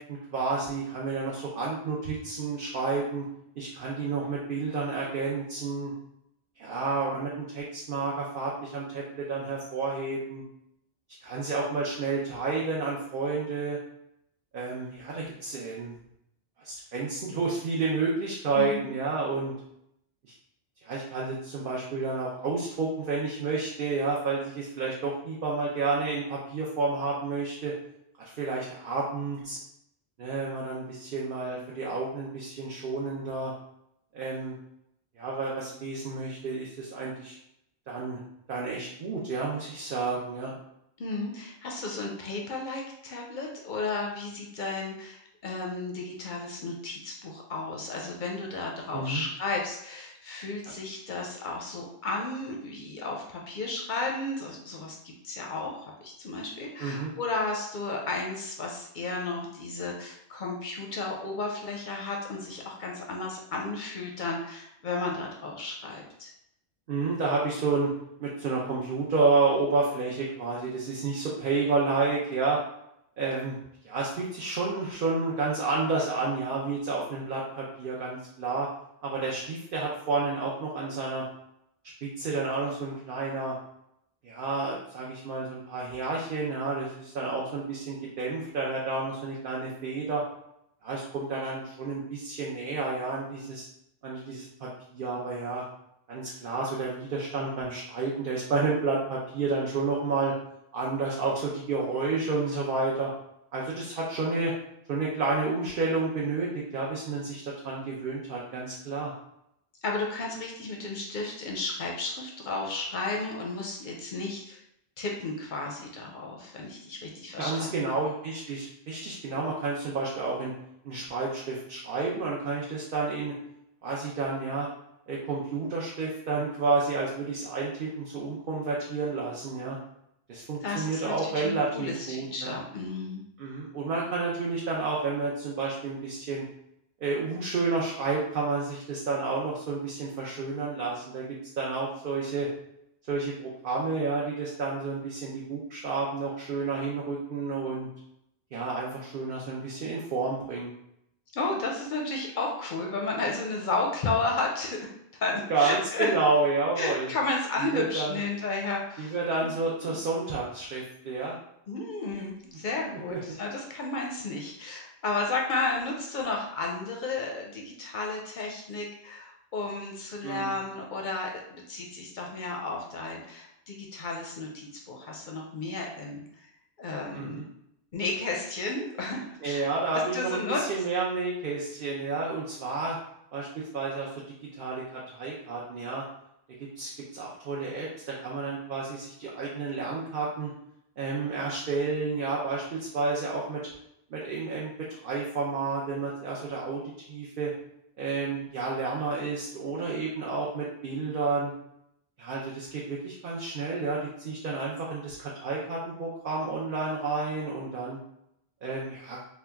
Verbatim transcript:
quasi, kann mir dann noch so Handnotizen schreiben. Ich kann die noch mit Bildern ergänzen, ja, oder mit 'nem Textmarker farblich am Tablet dann hervorheben. Ich kann sie auch mal schnell teilen an Freunde. Ähm, ja, da gibt's, ähm, fast grenzenlos viele Möglichkeiten, Mhm. ja, und ich ja, ich kann sie zum Beispiel dann auch ausdrucken, wenn ich möchte, ja, falls ich es vielleicht doch lieber mal gerne in Papierform haben möchte, grad vielleicht abends, ne, wenn man dann 'n bisschen mal für die Augen 'n bisschen schonender, ähm, ja, wa was lesen möchte, ist es eigentlich dann dann echt gut, ja, muss ich sagen, ja. Mhm. Hast du so 'n Paperlike-Tablet oder wie sieht dein, ähm, digitales Notizbuch aus? Also, wenn du da drauf Mhm. schreibst, fühlt Ja. sich das auch so an wie auf Papier schreiben? So so was gibt's ja auch, habe ich zum Beispiel. Mhm. Oder hast du eins, was eher noch diese Computeroberfläche hat und sich auch ganz anders anfühlt dann, wenn man da drauf schreibt? Mhm, da habe ich so 'n mit so 'ner Computeroberfläche quasi. Das ist nicht so Paperlike, ja. Ähm, ja, es fühlt sich schon schon ganz anders an, ja, wie jetzt auf 'nem Blatt Papier, ganz klar. Aber der Stift, der hat vorne auch noch an seiner Spitze dann auch noch so 'n kleiner, ja, sage ich mal, so 'n paar Härchen, ja. Das ist dann auch so 'n bisschen gedämpft. Da hat er auch noch so 'ne kleine Feder. Ja, es kommt da dann schon 'n bisschen näher, ja, an dieses an dieses Papier. Aber ja, ganz klar, so der Widerstand beim Schreiben, der ist bei 'nem Blatt Papier dann schon noch mal anders, auch so die Geräusche und so weiter. Also, das hat schon 'ne schon 'ne kleine Umstellung benötigt, ja, bis man sich da dran gewöhnt hat, ganz klar. Aber du kannst richtig mit dem Stift in Schreibschrift drauf schreiben und musst jetzt nicht tippen quasi darauf, wenn ich dich richtig Ganz verstanden habe. genau, richtig, richtig genau. Man kann zum Beispiel auch in in Schreibschrift schreiben und dann kann ich das dann in quasi dann, ja, äh, Computerschrift dann quasi, als würde ich's eintippen, so umkonvertieren lassen, ja. Das Das ist funktioniert auch natürlich 'n relativ cooles gut, ja. Feature. Mhm. Mhm. Und man kann natürlich dann auch, wenn man jetzt zum Beispiel 'n bisschen, äh, unschöner schreibt, kann man sich das dann auch noch so 'n bisschen verschönern lassen. Da gibt's dann auch solche solche Programme, ja, die das dann so 'n bisschen die Buchstaben noch schöner hinrücken und, ja, einfach schöner so 'n bisschen in Form bringen. Oh, das ist natürlich auch cool. Wenn man also 'ne Sauklaue hat, dann Ganz genau, jawohl. kann man's Die wird anhübschen dann hinterher. die wird dann so zur Sonntagsschrift, ja. Hm, sehr gut. Na, das kann meins nicht. Aber sag mal, nutzt du noch andere digitale Technik, um zu Mhm. lernen oder, äh, bezieht sich's doch mehr auf dein digitales Notizbuch? Hast du noch mehr im, ähm, Mhm. Nähkästchen, Ja, da was habe ich du noch so 'n bisschen nutzt? mehr im Nähkästchen, ja. Und zwar beispielsweise auch so digitale Karteikarten, ja. Da gibt's gibt's auch tolle Apps, da kann man dann quasi sich die eigenen Lernkarten, ähm, erstellen, ja, beispielsweise auch mit mit im M P drei Format, wenn man eher so der auditive, ähm, ja, Lerner ist oder eben auch mit Bildern. Ja, also, das geht wirklich ganz schnell, ja. Die ziehe ich dann einfach in das Karteikartenprogramm online rein und dann, ähm, ja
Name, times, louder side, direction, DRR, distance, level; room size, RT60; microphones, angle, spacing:
voice 1, 0.0-3.3 3.6-5.9 6.6-10.4 11.2-13.8 14.5-16.0 16.6-19.5 20.8-27.7 28.4-29.6 30.2-33.5 34.1-34.6 35.2-37.4 37.9-38.2 38.5-40.5 48.9-49.2 50.7-50.8 56.8-57.1 66.9-67.9 68.2-72.6 73.2-73.6 73.8-78.7 79.0-81.2 82.0-83.5 84.2-90.2 90.8-93.6 94.0-95.6 96.1-100.3 100.7-103.1 103.5-104.5 104.9-109.1 117.4-120.5 120.8-123.3 123.8-124.7 125.1-129.8 130.3-132.6 133.4-136.5 137.0-142.5 143.1-147.9 148.5-150.7 155.5-157.1 157.6-158.2 159.0-161.4 163.1-163.2 170.2-170.5 177.1-177.4 179.4-183.0 183.3-184.1 184.5-186.0 186.8-190.5 191.0-193.6 194.1-196.8 197.1-197.5 198.0-201.5 202.2-208.0 208.6-209.2, right 4 dB, 60° right, -4 dB, 0.7 m, -30 dB
voice 2, 18.5-18.9 41.0-66.3 109.8-114.6 115.0-117.9 130.6-133.2 151.3-154.8 155.2-156.1 156.8-159.1 159.4-159.5 159.8-160.0 161.7-176.5 176.8-177.4 177.9-180.8, left 3 dB, 60° left, 0 dB, 0.6 m, -33 dB
2.9 x 2.2 x 3.4 m, 0.77 s
omnidirectional pair, 1.1 m